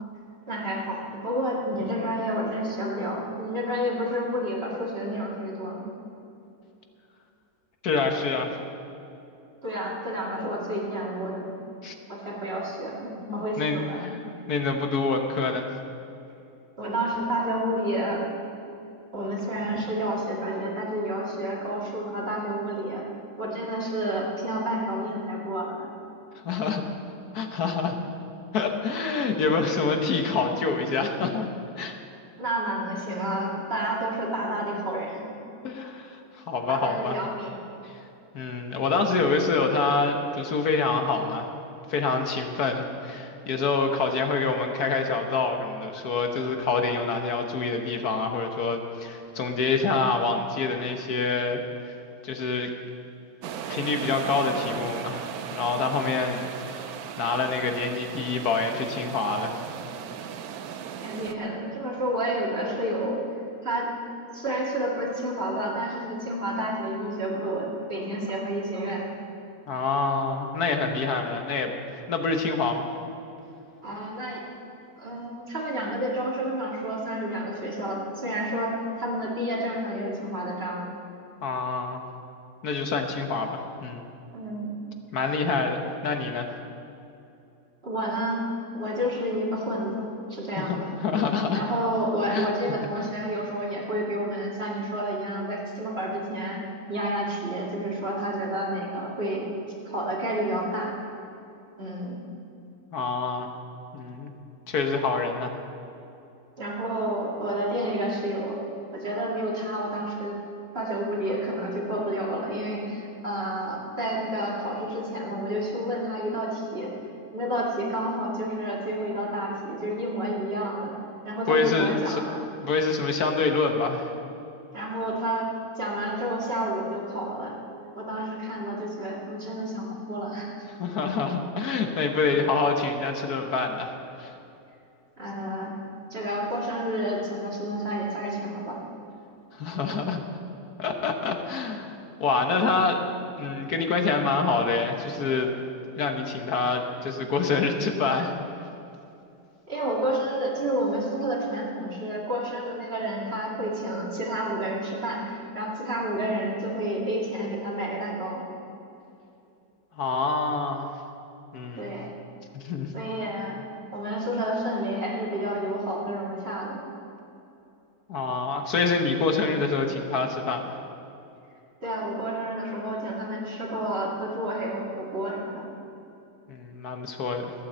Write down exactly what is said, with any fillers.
那还好。不过你这专业我真学不了，你这专业不是物理和数学的内容特别多吗？是啊，是啊，对呀，这两个是我最厌恶的，我才不要学呢，我会死那的。那你怎么不读文科的？我当时大学物理，我们虽然是药学专业，但是也要学高数和大学物理，我真的是拼了半条命才过的。有没有什么替考救一下？那哪能行啊？大家都是大大的好人，好吧，大家都好吧。良民。嗯，我当时有个室友，他读书非常好嘛，非常勤奋，有时候考前会给我们开开小灶什么的，说这次考点有哪些要注意的地方啊，或者说总结一下往届的那些就是频率比较高的题目嘛。然后他后面拿了那个年级第一，保研去清华了。挺厉害的。这么说，我也有个室友，他虽然去的不是清华吧，但是是清华大学医学部北京协和医学院。啊，那也很厉害了，那也那不是清华吗？啊，那嗯，他们两个在招生上说算是两个学校，虽然说他们的毕业证上也有清华的章。啊，那就算清华吧，嗯，嗯，蛮厉害的。那你呢？我呢，我就是一个混子，是这样的。然后我我这个同学有时候也会给我们像你说的一样，在期末考之前压压题，就是说他觉得哪个会考的概率比较大。嗯，啊，嗯，确实好人呢。然后我的另一个室友，我觉得没有他，我当时化学物理可能就过不了了，因为呃，在那个考试之前，我们就去问他一道题，那道题刚好就是最后一道大题，就是一模一样的，然后不会他就给我是是讲了。不会是什么相对论吧？然后他讲完之后，下午就考了。我当时看着就觉得，我真的想哭了。那你不得好好请人家吃顿饭呢？呃，这个过生日请他吃顿饭也算是请了吧。哇，那他嗯跟你关系还蛮好的耶，就是让你请他就是过生日吃饭。因为我过生日，就是我们宿舍的传统是过生日那个人他会请其他五个人吃饭，然后其他五个人就会背钱给他买个蛋糕。啊，嗯，对，所以我们宿舍的氛围还是比较友好和融洽的。啊，所以是你过生日的时候请他吃饭吗？对啊，我过生日的时候请他们吃过自助还有火锅什么的。嗯，蛮不错的。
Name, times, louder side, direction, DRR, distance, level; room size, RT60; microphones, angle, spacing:
voice 1, 0.5-5.8 9.6-11.5 12.1-14.0 16.8-18.2 19.1-23.0 23.4-25.9 32.4-35.3 36.7-37.6 61.0-63.2 63.6-63.9 64.3-69.2 73.8-74.4 75.0-80.9 84.3-84.7 87.8-88.4 88.7-90.9 91.5-96.6 96.9-99.5 99.8-100.9 101.8-102.2 106.6-108.6 108.9-110.4 110.7-116.9 117.3-120.9 121.2-122.4 124.7-125.5 125.8-127.6 128.0-130.7 135.2-135.7 136.1-138.8 149.7-158.4 161.8-162.1 162.9-163.6 163.9-166.8 171.8-175.7, right 1 dB, 40° right, -3 dB, 2.5 m, -30 dB
voice 2, 7.8-8.6 11.8-12.0 13.2-15.7 26.5-26.8 27.3-28.0 28.5-31.5 31.8-32.0 35.6-37.3 37.8-37.9 38.3-41.5 41.9-51.6 51.9-52.0 52.2-52.7 53.7-56.9 57.2-59.7 69.7-72.9 81.4-82.0 82.6-84.0 85.1-86.5 90.6-91.6 92.3-92.5 93.0-93.1 102.9-103.5 103.9-104.3 104.7-105.5 121.5-122.2 122.6-124.1 130.8-133.9 134.2-134.3 139.5-140.2 140.8-141.9 142.2-143.0 143.4-145.5 146.0-148.3 159.9-160.9 161.5-161.9 162.5-162.9 168.1-170.8 176.5-177.5, left 4 dB, 75° left, 5 dB, 1.6 m, -26 dB
Wild Atlantic Way, 53.4-61.3, right 8 dB, 75° right, 1.1 m, -37 dB
15.0 x 8.6 x 7.4 m, 2.7 s
omnidirectional pair, 1.7 m